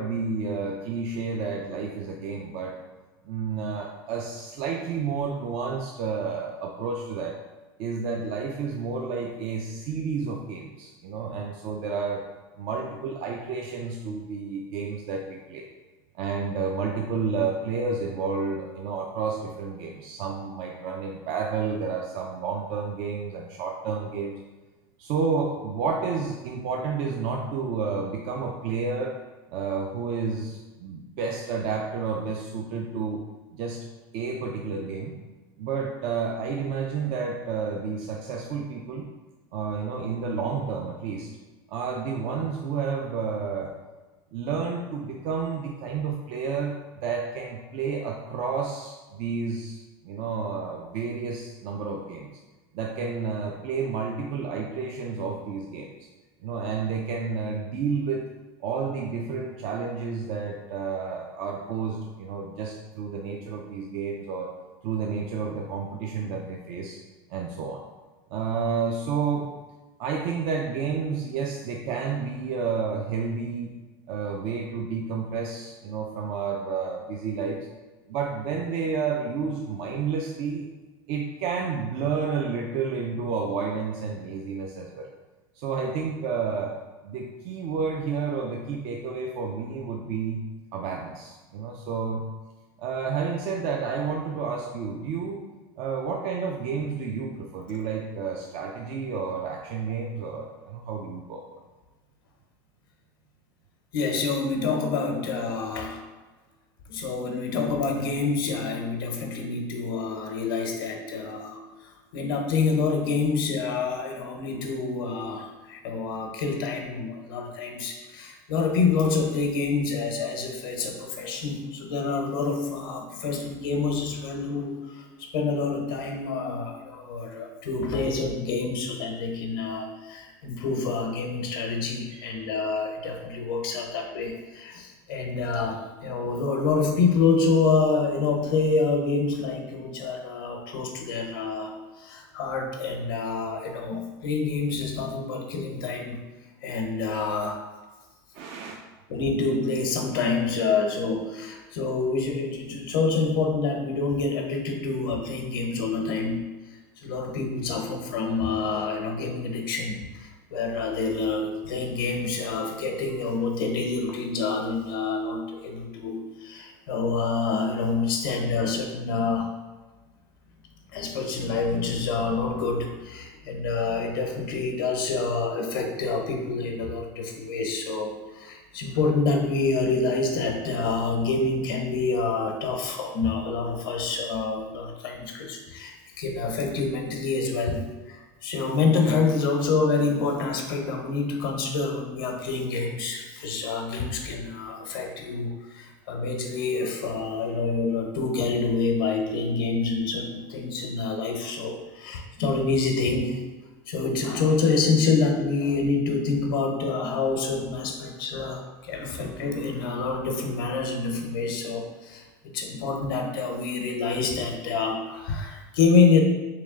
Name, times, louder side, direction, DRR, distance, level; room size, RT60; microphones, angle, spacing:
voice 1, 0.0-2.8 3.2-7.4 7.8-12.3 12.6-15.7 16.2-24.4 25.0-29.2 29.5-33.9 34.1-35.1 35.6-39.1 39.5-41.3 41.7-43.7 44.3-49.8 50.0-52.3 52.7-56.1 56.4-58.2 58.6-64.5 64.8-67.0 67.3-67.8 68.3-69.5 70.0-73.8 74.1-77.7 78.1-80.7 81.1-85.1 85.5-86.8 87.0-90.4 90.7-92.3 92.8-95.4 95.8-101.6 132.1-132.5 148.3-148.8, right 5 dB, 60° right, 1 dB, 0.4 m, -30 dB
voice 2, 103.9-106.0 106.9-111.6 112.1-125.0 125.3-146.2 146.6-147.6 149.1-156.5 157.0-169.5 170.9-203.4 203.9-216.2, left 4 dB, 90° left, 3 dB, 0.8 m, -27 dB
3.3 x 3.2 x 3.6 m, 1.2 s
supercardioid pair, 115°, 11 cm